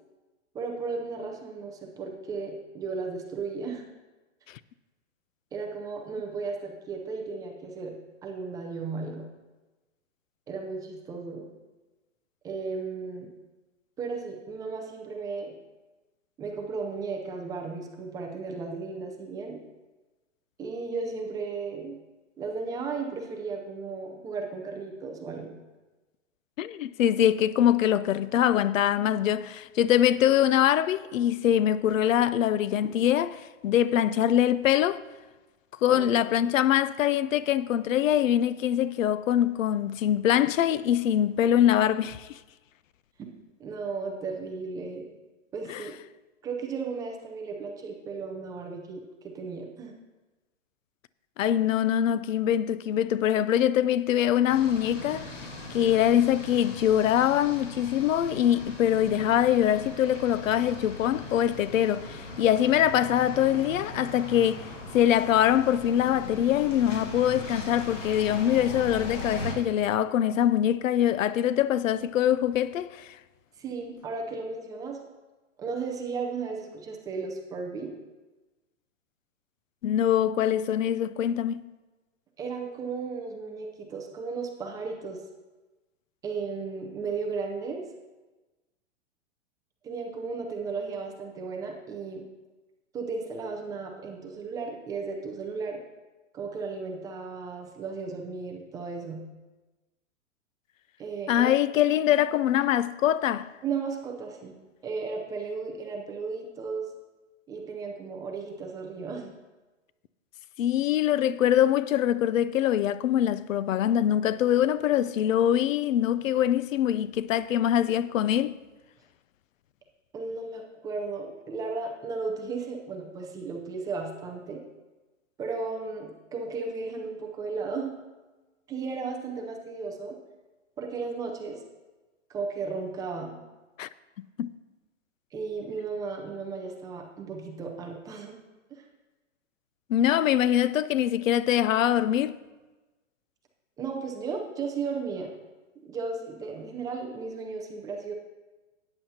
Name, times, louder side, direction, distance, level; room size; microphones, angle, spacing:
voice 1, 0.5-3.8 5.5-7.9 8.2-9.3 10.5-11.5 12.4-13.3 14.0-15.5 16.4-19.6 20.6-22.0 22.4-25.5 35.9-36.2 43.6-45.1 45.5-45.9 46.4-49.9 73.6-75.0 75.6-77.9 82.4-85.2 86.2-87.8 89.8-92.2 92.9-95.8 96.3-99.2 101.0-101.5 103.6-104.5 104.8-106.9 107.5-109.3 120.1-124.6 125.4-127.9 128.7-130.2 130.8-131.6 132.3-133.4 135.3-138.4 138.7-138.8 143.8-145.3 145.8-148.1, right 4 dB, 10° right, 0.5 m, -35 dB
voice 2, 26.6-35.0 35.8-42.4 45.7-45.8 51.4-55.3 55.7-64.7 64.9-73.1 79.8-81.7 101.3-103.5 110.6-118.6 133.8-133.9 134.4-134.5 139.9-142.4, left 11 dB, 90° left, 0.5 m, -23 dB
sound 1, 54.5-69.6, left 2 dB, 70° left, 2.0 m, -39 dB
13.5 x 9.0 x 2.8 m
hypercardioid pair, 145°, 38 cm